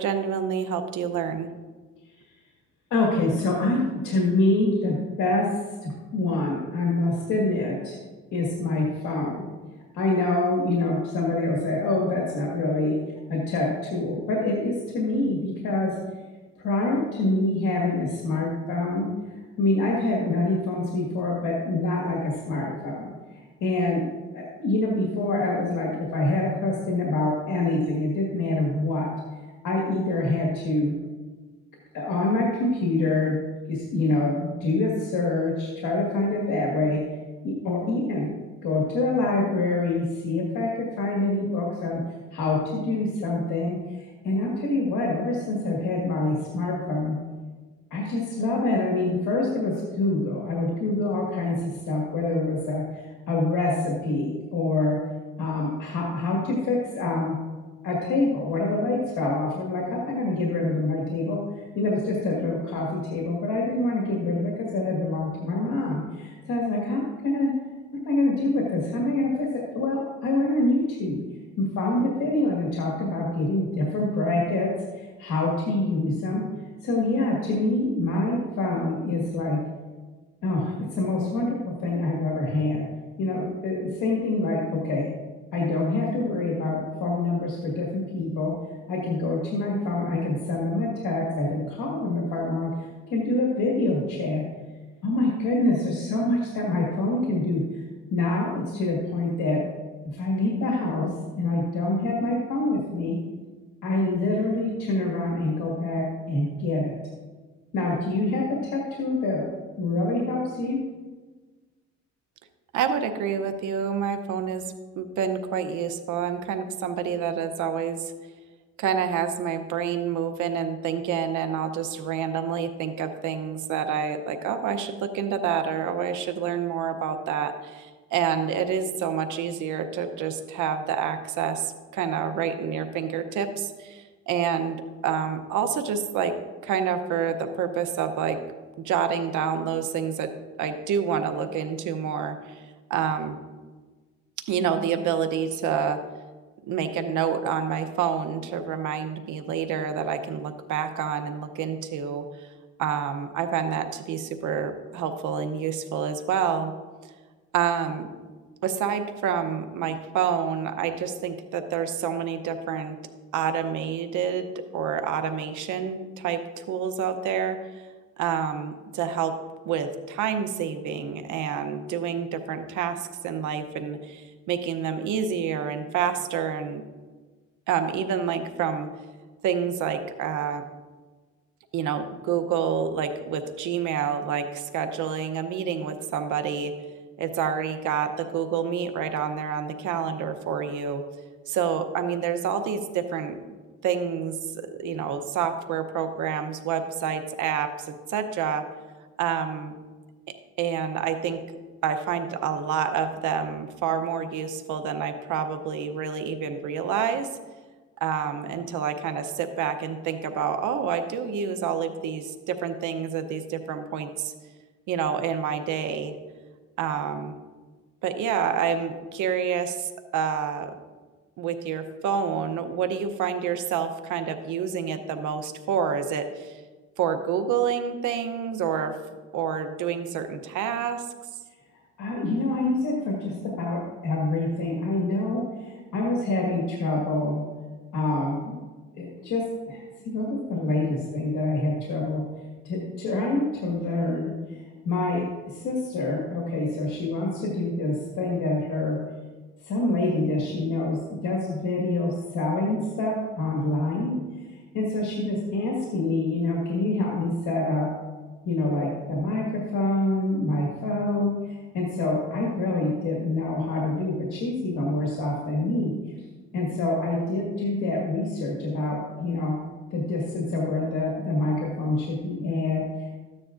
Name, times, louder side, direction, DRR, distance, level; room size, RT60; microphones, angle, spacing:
voice 1, 0.0-1.5 112.7-114.6 114.9-118.0 118.8-134.8 135.0-136.3 136.6-138.4 138.8-140.3 140.6-142.6 142.9-143.4 144.5-146.0 146.7-152.2 152.8-156.7 157.5-158.1 158.6-163.0 163.3-167.6 168.2-169.3 169.7-176.8 177.7-178.9 179.4-180.6 181.7-186.7 187.2-191.0 191.5-193.4 193.8-198.6 199.2-199.7 200.6-201.4 201.8-207.3 208.0-214.3 214.9-216.1 216.8-217.3 218.0-220.7 221.4-226.6 227.0-228.9 229.3-231.0, right 7 dB, 80° right, 9 dB, 0.8 m, -28 dB
voice 2, 2.9-5.5 5.8-8.0 8.3-9.5 9.9-13.0 13.3-16.0 16.6-24.1 24.3-29.1 29.6-31.0 31.9-33.4 33.7-37.0 37.4-38.3 38.6-42.0 42.3-47.1 47.9-55.0 55.4-57.4 57.8-67.5 67.9-71.2 71.6-76.5 76.8-79.6 80.4-82.9 83.2-85.1 85.5-88.5 88.9-94.4 95.0-97.6 98.1-99.6 100.0-101.1 101.4-103.2 103.8-106.9 107.7-109.4 109.8-110.8 232.0-237.4 237.9-238.5 239.0-242.2 242.7-249.0 249.6-254.2 254.7-257.9 258.4-265.9 266.5-269.6 269.9-273.1, left 2 dB, 75° left, -3 dB, 1.8 m, -26 dB
13.0 x 9.7 x 2.5 m, 1.3 s
cardioid pair, 90°, 30 cm